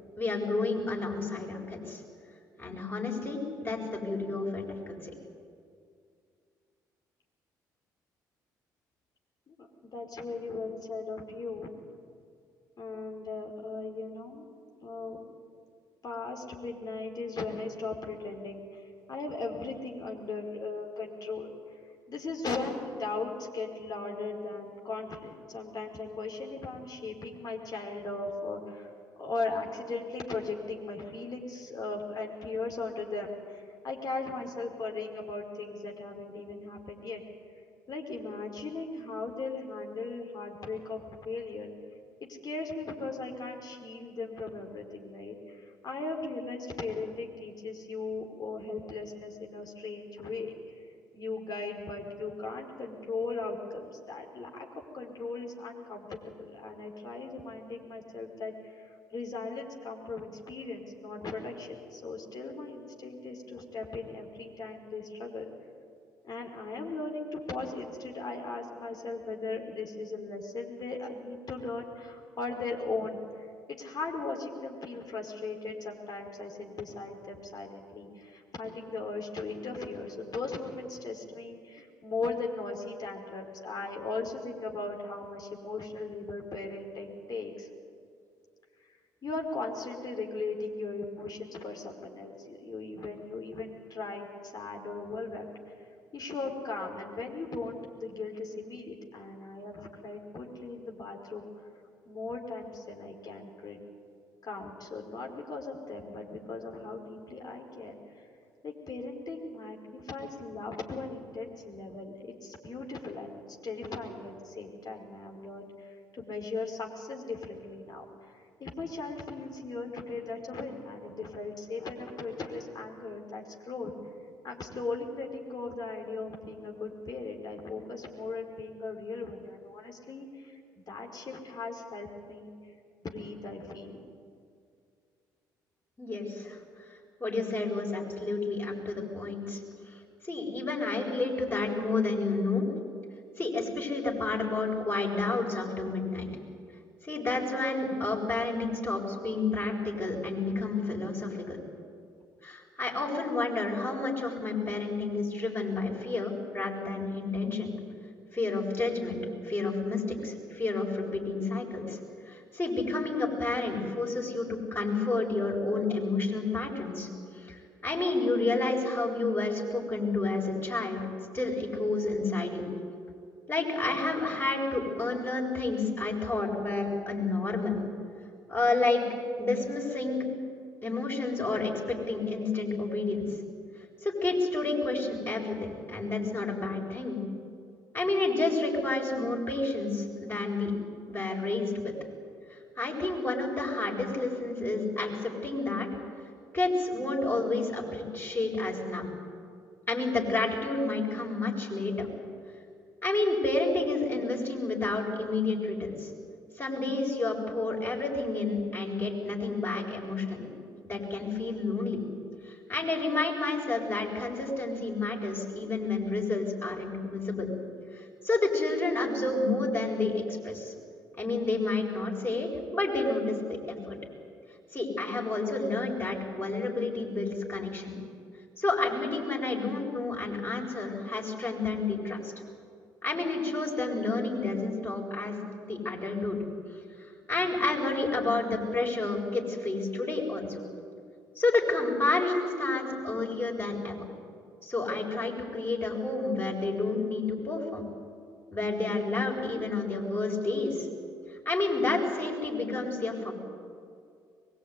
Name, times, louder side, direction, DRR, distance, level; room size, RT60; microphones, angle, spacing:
voice 1, 0.2-2.0 2.6-5.1 136.0-136.6 137.2-139.6 140.2-142.7 143.4-146.3 147.0-151.6 152.4-157.7 158.3-162.0 162.3-167.1 167.4-171.0 171.3-172.6 173.5-177.8 178.5-179.0 179.4-180.2 180.8-183.3 184.0-187.2 187.9-190.7 191.1-191.9 192.5-195.9 196.5-199.1 199.9-202.1 203.0-206.1 206.6-210.5 210.8-212.0 212.4-217.5 217.9-220.7 221.2-224.0 224.7-227.9 228.6-232.3 233.0-235.4 235.7-236.4 237.0-240.6 241.4-244.0 244.6-247.8 248.5-250.9 251.4-253.3, left 3 dB, 25° left, -1 dB, 8.0 m, -30 dB
voice 2, 9.5-11.7 12.8-14.4 14.8-15.2 16.0-21.5 22.1-28.9 29.2-37.2 37.9-41.7 42.4-50.8 51.1-54.7 54.9-65.5 66.2-73.5 73.8-87.7 88.9-89.0 89.2-95.5 96.1-101.5 102.0-103.8 104.4-108.3 108.6-123.9 124.4-132.5 133.0-134.0, left 3 dB, 40° left, 2 dB, 5.1 m, -38 dB
23.0 x 22.5 x 9.9 m, 2.2 s
figure-of-eight pair, 45°, 10 cm